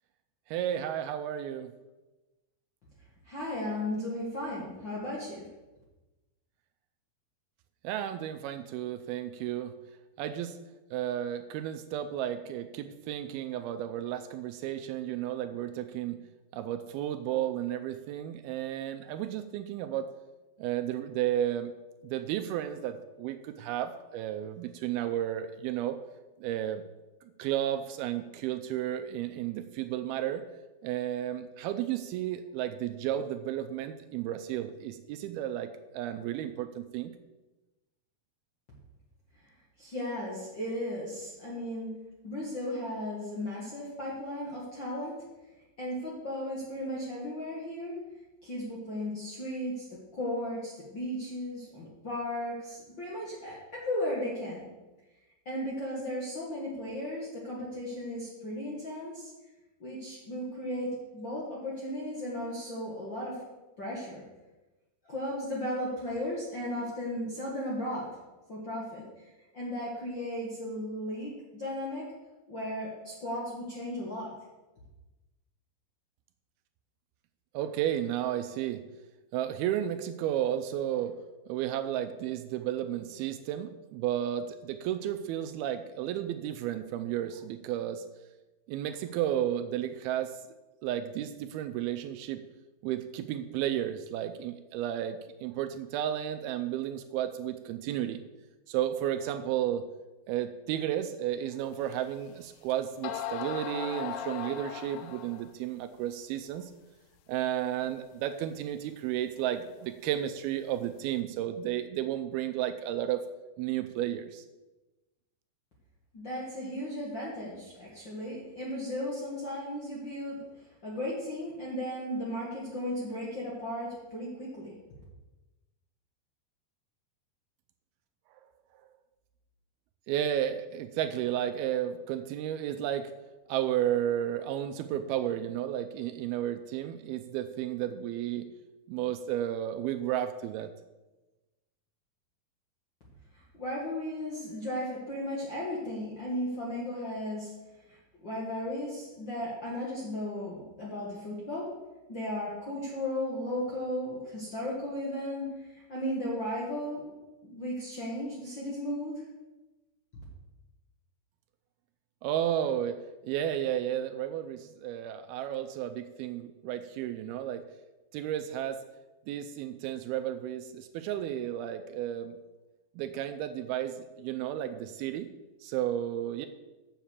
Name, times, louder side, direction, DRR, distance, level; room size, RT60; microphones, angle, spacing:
voice 1, 0.5-1.7 7.8-9.7 10.2-10.6 10.9-16.2 16.5-20.1 20.6-21.7 22.0-26.0 26.4-26.8 27.4-30.4 30.8-37.1 77.5-78.8 79.3-81.1 81.5-88.0 88.7-90.3 90.8-92.4 92.8-98.2 98.7-99.8 100.3-106.7 107.3-113.2 113.6-114.4 130.1-133.1 133.5-138.5 138.9-140.7 162.2-163.0 163.2-167.6 168.1-168.8 169.3-172.4 173.0-175.3 175.6-176.5, right 11 dB, 80° right, 8 dB, 2.3 m, -33 dB
voice 2, 3.3-5.4 39.8-41.9 42.2-45.2 45.8-48.0 48.4-54.6 55.4-59.3 59.8-63.4 63.8-64.2 65.1-68.1 68.5-69.0 69.5-72.1 72.5-74.3 116.1-120.4 120.8-124.7 143.5-147.5 147.9-151.7 152.1-157.0 157.5-159.2, left 1 dB, 45° left, -5 dB, 1.5 m, -35 dB
sound 1, 101.9-102.0 102.7-102.8 103.0-105.5, left 9 dB, 90° left, 2.7 m, -37 dB
7.4 x 7.3 x 7.1 m, 1.1 s
omnidirectional pair, 4.6 m